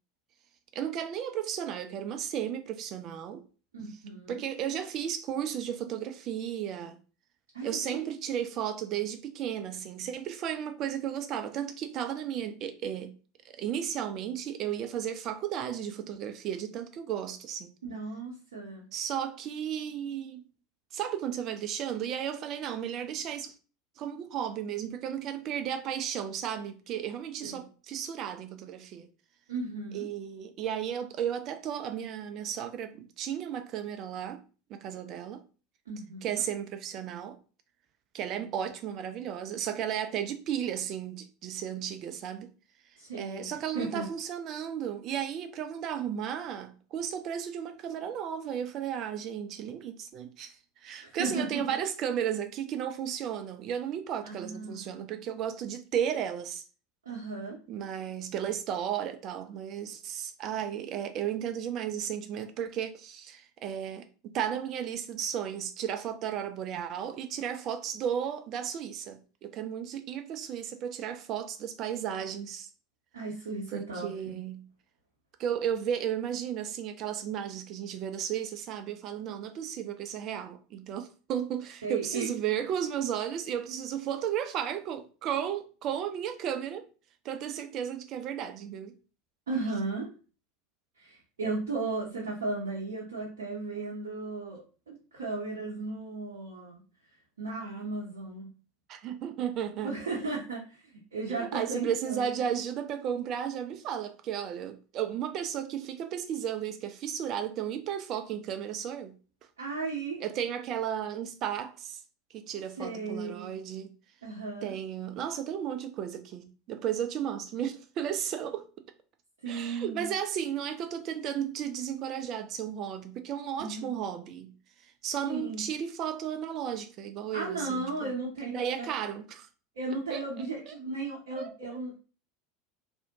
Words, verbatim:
Eu não quero nem a profissional, eu quero uma semi-profissional. Uhum. Porque eu já fiz cursos de fotografia. Ai, eu sempre tirei foto desde pequena, assim. Sempre foi uma coisa que eu gostava. Tanto que tava na minha... É, é, inicialmente, eu ia fazer faculdade de fotografia, de tanto que eu gosto, assim. Nossa! Só que... Sabe quando você vai deixando? E aí eu falei, não, melhor deixar isso como um hobby mesmo, porque eu não quero perder a paixão, sabe? Porque eu realmente sou fissurada em fotografia. Uhum. E, e aí eu, eu até tô... A minha, minha sogra tinha uma câmera lá, na casa dela, uhum. que é semi-profissional, que ela é ótima, maravilhosa, só que ela é até de pilha, assim, de, de ser antiga, sabe? É, só que ela não tá funcionando. E aí, pra eu mandar arrumar, custa o preço de uma câmera nova. E eu falei, ah, gente, limites, né? Porque assim, eu tenho várias câmeras aqui que não funcionam. E eu não me importo que elas não funcionam, porque eu gosto de ter elas. Uhum. Mas pela história e tal. Mas, ai, é, eu entendo demais esse sentimento, porque é, tá na minha lista de sonhos tirar foto da aurora boreal e tirar fotos do, da Suíça. Eu quero muito ir pra Suíça pra tirar fotos das paisagens. Ai, Suíça é top. Porque eu, eu, ve, eu imagino, assim, aquelas imagens que a gente vê da Suíça, sabe? Eu falo, não, não é possível que isso é real. Então, eu preciso ver com os meus olhos e eu preciso fotografar com, com, com a minha câmera pra ter certeza de que é verdade, entendeu? Aham. Uhum. Eu tô... Você tá falando aí, eu tô até vendo câmeras no, na Amazon. Eu já Aí, se precisar de ajuda pra comprar, já me fala. Porque, olha, uma pessoa que fica pesquisando isso, que é fissurada, tem um hiperfoco em câmera, sou eu. Ai. Eu tenho aquela Instax, que tira foto Sei. Polaroid. Uhum. Tenho... Nossa, eu tenho um monte de coisa aqui. Depois eu te mostro minha coleção. Sim. Mas é assim, não é que eu tô tentando te desencorajar de ser um hobby, porque é um ótimo uhum. hobby. Só Sim. não tire foto analógica, igual eu. Ah, assim, não, tipo, eu não tenho. Daí é caro. Eu não tenho objetivo nenhum. Eu, eu,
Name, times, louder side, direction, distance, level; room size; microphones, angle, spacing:
voice 1, 0.7-3.4 4.3-7.0 7.6-13.1 13.4-17.7 18.9-20.5 20.9-23.5 24.0-29.1 29.9-34.4 34.7-35.4 36.2-37.4 38.1-42.5 43.1-56.6 57.7-72.7 73.7-74.6 75.4-86.9 87.2-88.9 98.9-99.9 101.3-109.1 110.2-112.0 112.3-113.9 114.6-118.7 119.5-124.5 124.8-128.1 128.5-129.5 130.1-130.2 130.7-130.8 131.4-131.5, right 9 dB, 40° right, 0.3 m, -34 dB
voice 2, 3.7-4.4 7.5-8.1 17.8-18.9 27.4-27.6 29.5-30.1 35.9-36.4 43.0-44.1 51.0-51.6 54.2-55.0 57.0-57.6 73.1-74.4 81.8-82.3 89.5-90.1 91.0-96.8 97.4-98.5 99.8-102.3 109.6-110.3 112.8-113.5 114.2-114.8 119.4-120.1 123.6-123.9 125.2-125.6 127.3-128.8 129.8-132.0, right 3 dB, 65° right, 0.7 m, -35 dB
2.6 x 2.1 x 2.7 m
figure-of-eight pair, 80°, 0 cm